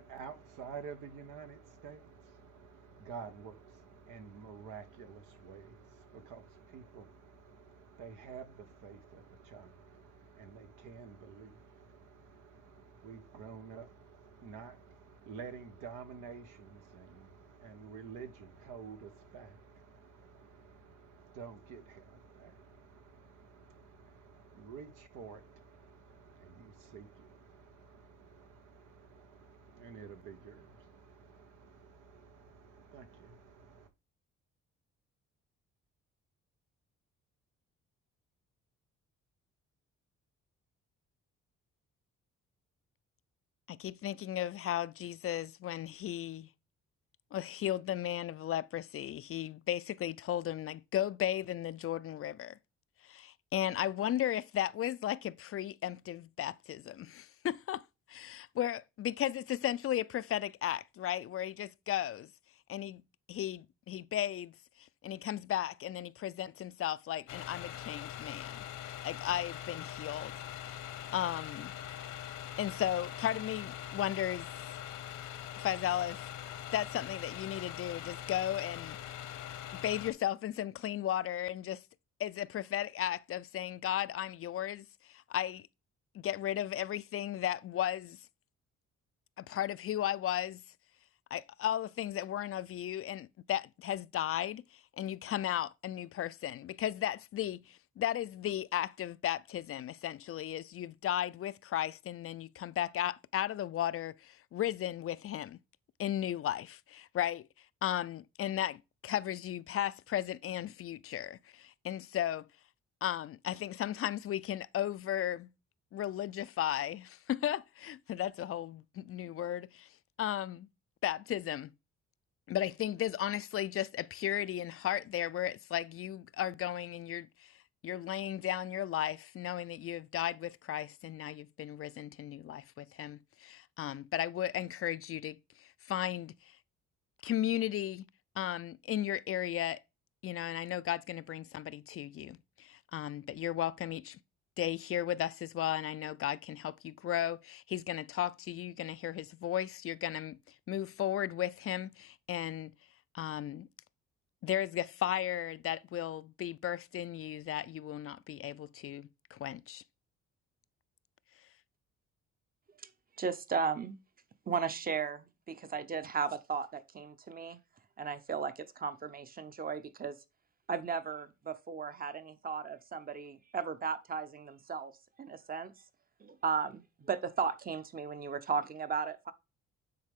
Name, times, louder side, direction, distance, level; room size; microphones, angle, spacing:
voice 1, 0.0-33.9, right 6 dB, 90° right, 1.3 m, -50 dB
voice 2, 43.7-46.5 47.3-52.6 53.0-57.8 58.1-62.3 62.7-63.0 63.3-64.5 65.0-68.6 69.0-70.3 71.1-71.7 72.6-74.5 75.6-76.3 76.7-79.0 79.7-81.8 82.2-85.7 86.1-88.2 89.4-90.6 91.3-94.6 95.0-105.6 106.0-107.5 107.8-112.5 113.0-115.5 115.9-119.9 120.2-120.7 121.0-121.7 122.5-127.5 127.8-136.3 137.2-138.0 138.4-139.8 140.2-144.2 144.6-150.4 150.7-152.7 153.1-153.7 154.4-159.8, left 11 dB, 50° left, 0.4 m, -35 dB
sound 1, 67.3-80.1, left 11 dB, 85° left, 1.1 m, -43 dB
voice 3, 163.2-164.0 164.5-167.6 168.0-170.2 170.7-174.9 175.2-175.7 176.2-179.3, right 6 dB, 30° right, 0.8 m, -35 dB
9.3 x 4.0 x 3.5 m
cardioid pair, 90°, 30 cm